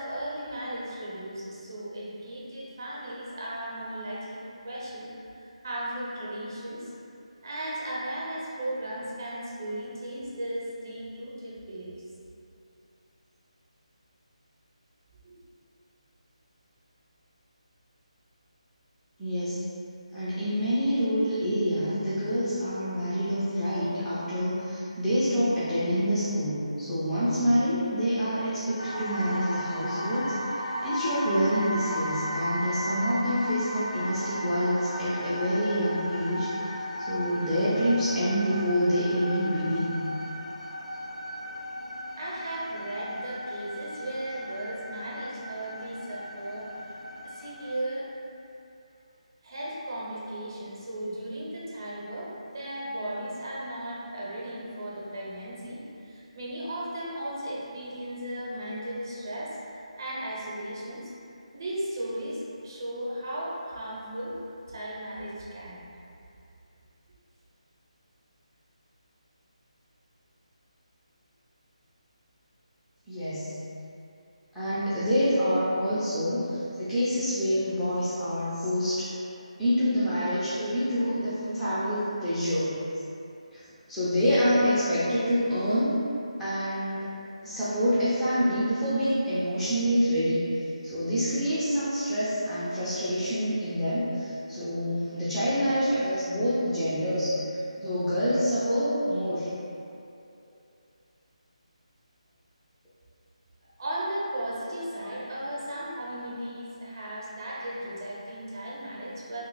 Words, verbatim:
early marriage reduces, so educated families are more likely to question harmful traditions, and awareness programs can slowly change these deep rooted beliefs. Yes, and in many rural areas, the girls are married off right after they stop attending the school. So once married, they are expected to manage the households instead of learning the skills. And uh, some of them face the domestic violence at a very young age. So their dreams end before they even begin. I have read the cases where girls married early suffer severe health complications. So during the childbirth, their bodies are not uh, ready for the pregnancy. Many of them also experience uh, mental stress and isolations. These stories show how harmful child marriage can be. Yes. And there are also the cases where the boys are forced into the marriage due to the family pressure. So they are expected to earn and support a family before being emotionally ready. So this creates some stress and frustration in them. So the child marriage affects both the genders, though girls suffer more. On the positive side, uh, some communities have started rejecting child marriage, but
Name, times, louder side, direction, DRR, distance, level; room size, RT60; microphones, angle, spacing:
voice 1, 0.0-5.1 5.3-6.9 7.4-12.0 15.2-15.3 42.2-46.7 47.2-48.1 49.4-59.6 60.0-61.1 61.5-64.4 64.7-65.8 103.8-109.4, right 1 dB, 35° right, -6 dB, 0.7 m, -36 dB
voice 2, 19.2-19.6 20.1-30.3 30.8-36.8 37.1-40.0 73.1-73.5 74.5-79.1 79.6-82.8 83.5-83.6 83.9-85.9 86.4-87.1 87.4-90.4 90.8-97.4 97.8-99.5, equal, ahead, -17 dB, 0.4 m, -27 dB
sound 1, 28.8-47.8, equal, 65° left, 0.5 m, -36 dB
3.0 x 2.8 x 3.9 m, 2.6 s
figure-of-eight pair, 175°, 4 cm